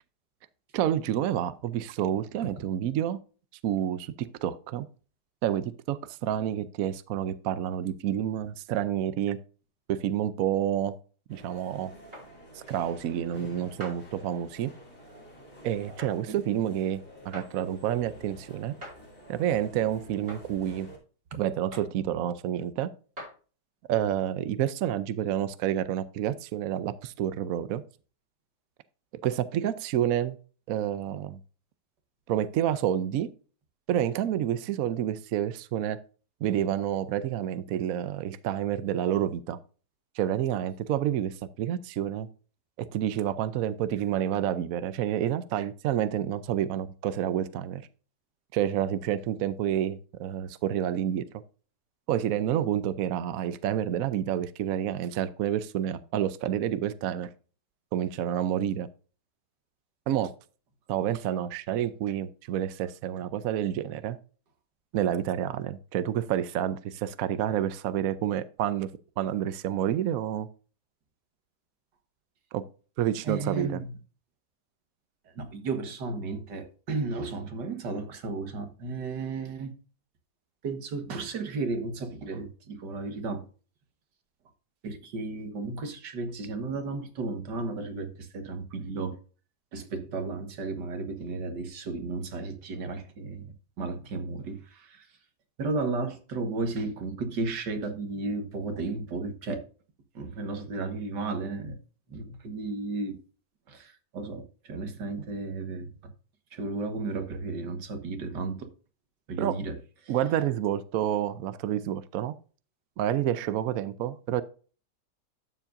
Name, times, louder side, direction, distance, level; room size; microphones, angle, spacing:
voice 1, 0.7-3.2 3.6-4.9 5.4-9.4 9.9-11.0 11.3-11.9 12.5-14.7 15.6-18.8 19.3-20.9 21.3-22.9 23.9-27.8 29.2-30.4 30.7-31.4 32.3-33.3 33.9-36.0 36.4-39.6 40.2-42.3 42.8-47.9 48.5-51.3 52.1-57.3 57.9-58.9 60.1-60.3 60.9-64.2 64.9-68.9 69.2-70.5 72.5-72.6 73.0-73.8 109.4-109.6 110.1-112.3 113.0-114.4, right 11 dB, 70° right, 0.9 m, -29 dB
sound 1, 11.3-21.0, equal, 40° left, 4.2 m, -50 dB
sound 2, 12.1-12.3 13.8-14.0 16.0-16.1 17.3-17.5 18.8-19.0 20.3-20.4 21.7-21.9 23.2-23.3, equal, 40° right, 5.4 m, -42 dB
voice 2, 73.2-73.9 75.4-79.7 80.6-83.5 84.8-89.2 89.7-95.1 95.6-99.7 100.1-101.8 102.1-103.2 103.7-106.1 106.5-108.7 109.3-110.1, right 3 dB, 90° right, 2.0 m, -34 dB
12.5 x 7.2 x 2.6 m
omnidirectional pair, 1.8 m